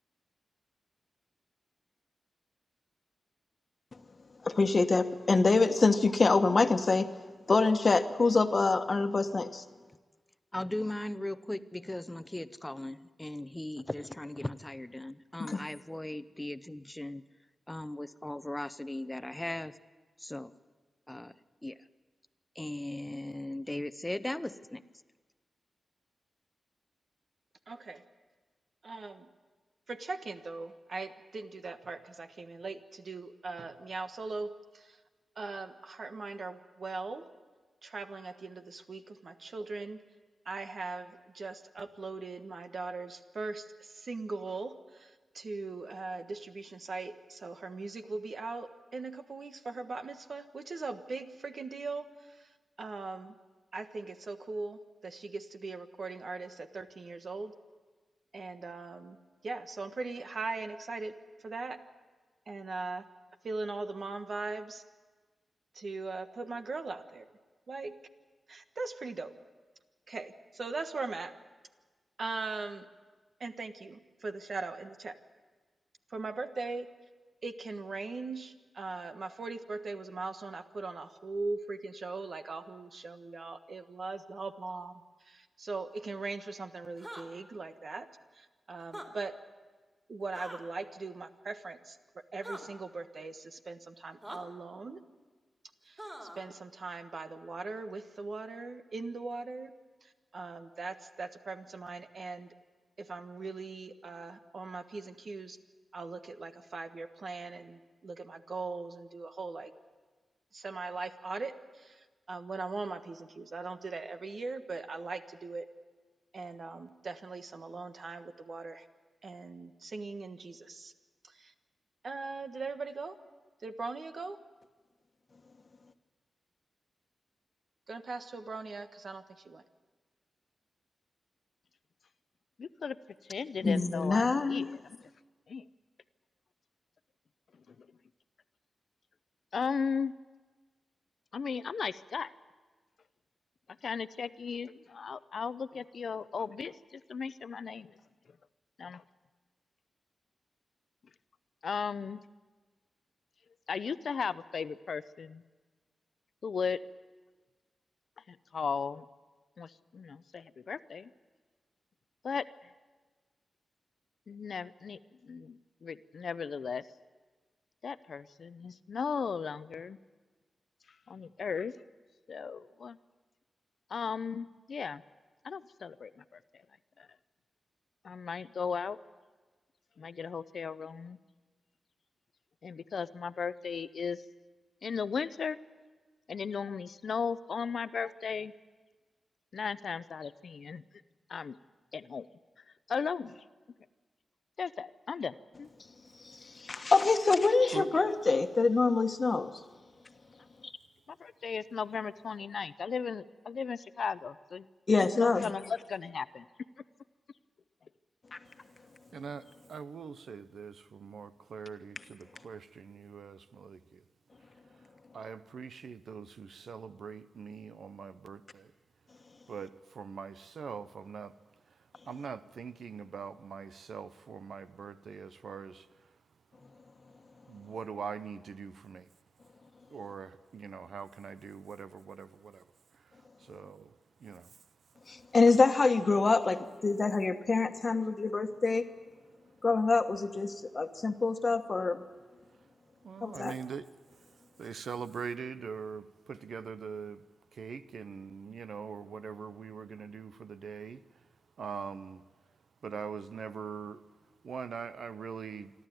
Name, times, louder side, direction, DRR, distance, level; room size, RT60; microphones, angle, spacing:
voice 1, 4.4-7.1 7.5-9.6 15.4-15.6 133.6-134.8 196.2-199.5 200.6-200.7 204.9-205.5 208.3-208.4 235.1-238.8 239.6-242.0 243.2-243.5, left 3 dB, 45° left, 8 dB, 1.3 m, -26 dB
voice 2, 10.5-17.2 17.7-19.8 20.2-20.5 21.1-21.3 21.6-21.8 22.6-24.8, left 1 dB, 15° left, 13 dB, 0.8 m, -38 dB
voice 3, 27.7-28.0 28.8-29.2 29.9-34.6 35.4-37.2 37.8-40.0 40.5-43.6 44.0-44.7 45.3-52.0 52.8-53.3 53.7-57.5 58.3-59.2 59.4-61.1 61.4-61.8 62.5-63.0 63.4-64.8 65.8-67.2 67.7-67.9 68.5-69.3 70.1-71.3 72.2-72.8 73.4-75.1 76.1-76.9 77.4-84.9 85.6-88.0 88.7-89.3 90.1-91.9 92.3-95.0 96.4-99.7 100.3-102.5 103.0-105.6 105.9-109.7 110.5-111.5 112.3-115.6 116.3-118.8 119.2-120.9 122.0-123.1 123.6-124.4 127.9-129.6, right 3 dB, 60° right, 8 dB, 1.4 m, -40 dB
sound 1, 87.0-87.3 88.8-89.1 90.3-90.6 92.4-92.6 94.2-94.4 96.0-96.4, right 1 dB, 20° right, 3.9 m, -43 dB
voice 4, 132.6-133.0 133.3-135.0 135.5-135.6 139.5-140.1 141.3-142.3 143.8-147.9 148.8-149.0 151.6-152.2 153.7-155.4 156.4-156.8 158.3-159.0 159.6-161.1 162.2-162.4 164.3-166.8 167.8-170.0 171.1-171.7 172.3-173.0 173.9-175.0 175.4-176.4 177.0-177.1 178.0-179.0 180.0-181.2 182.6-184.2 184.8-185.6 186.3-188.5 189.5-190.8 191.3-191.6 191.9-192.3 192.9-193.4 194.6-195.7 201.2-204.7 205.0-206.4, left 6 dB, 70° left, 14 dB, 0.6 m, -36 dB
voice 5, 209.1-209.4 209.7-214.0 215.1-218.7 219.5-221.3 222.1-225.8 227.5-229.1 229.9-232.6 233.5-233.9 234.2-234.5 243.0-243.9 244.6-247.2 247.6-251.0 251.6-252.2 252.8-254.0 254.4-255.7, right 6 dB, 80° right, 13 dB, 0.7 m, -42 dB
27.5 x 12.0 x 9.2 m, 1.3 s
cardioid pair, 80°, 0 cm